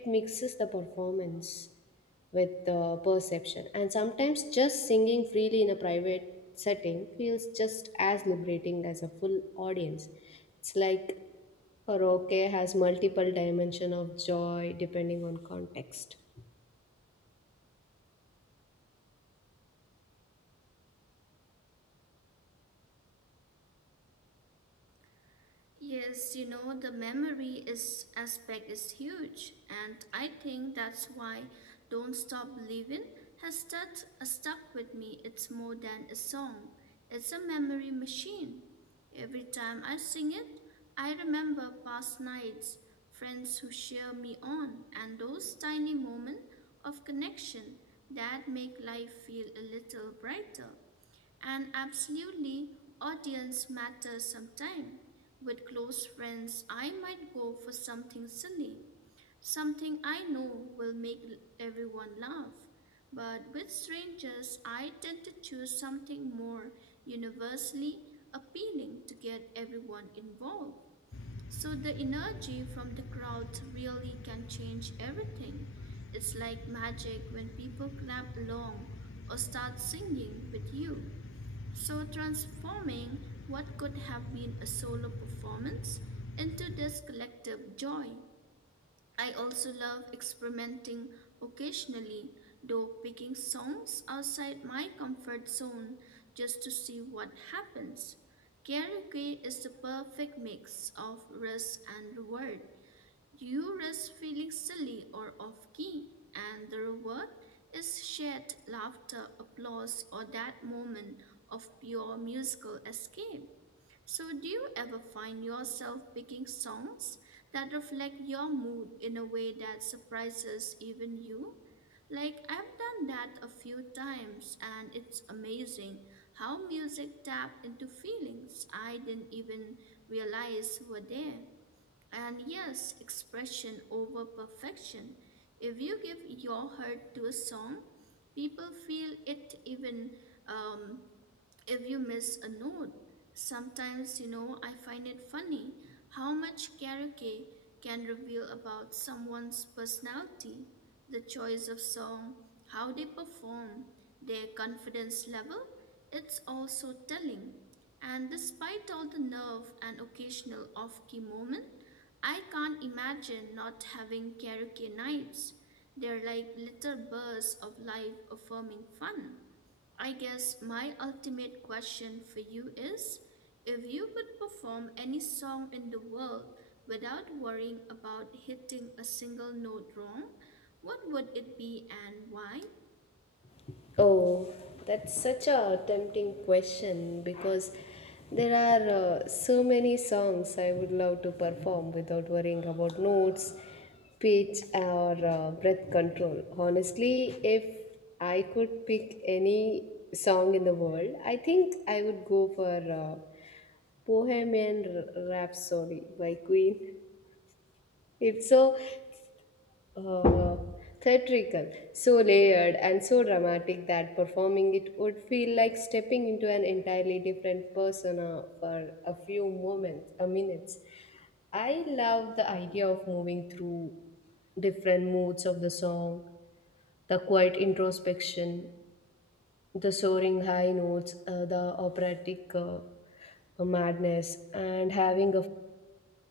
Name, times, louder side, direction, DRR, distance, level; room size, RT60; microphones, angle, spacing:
voice 1, 0.0-1.7 2.3-6.2 6.6-10.0 10.6-11.0 11.9-16.0 184.0-193.9 194.2-197.7 198.2-199.8 200.1-203.6 204.1-206.8 208.2-209.0 210.0-210.6 211.0-220.6 220.9-221.1 221.5-223.9 224.6-226.2 227.1-228.7 229.7-232.8 233.2-233.3 233.6-235.5, left 2 dB, 30° left, 13 dB, 0.9 m, -29 dB
voice 2, 25.8-36.7 37.1-38.6 39.1-40.5 41.0-42.8 43.1-47.8 48.1-50.8 51.4-52.7 53.0-55.0 55.4-58.8 59.2-62.5 63.1-68.0 68.3-70.8 71.5-78.9 79.3-81.1 81.7-86.0 86.4-88.2 89.2-98.1 98.6-103.1 103.4-106.1 106.3-113.5 114.1-121.5 121.9-131.5 132.1-135.2 135.6-137.8 138.4-141.0 141.7-142.9 143.3-147.4 147.8-150.7 151.1-152.4 152.7-153.9 154.2-155.7 156.1-157.6 158.0-165.5 166.0-169.4 170.0-173.2 173.6-182.7, right 4 dB, 75° right, 12 dB, 1.2 m, -40 dB
sound 1, 71.1-87.0, left 2 dB, 60° left, 1.0 m, -44 dB
28.5 x 17.0 x 5.8 m, 1.2 s
head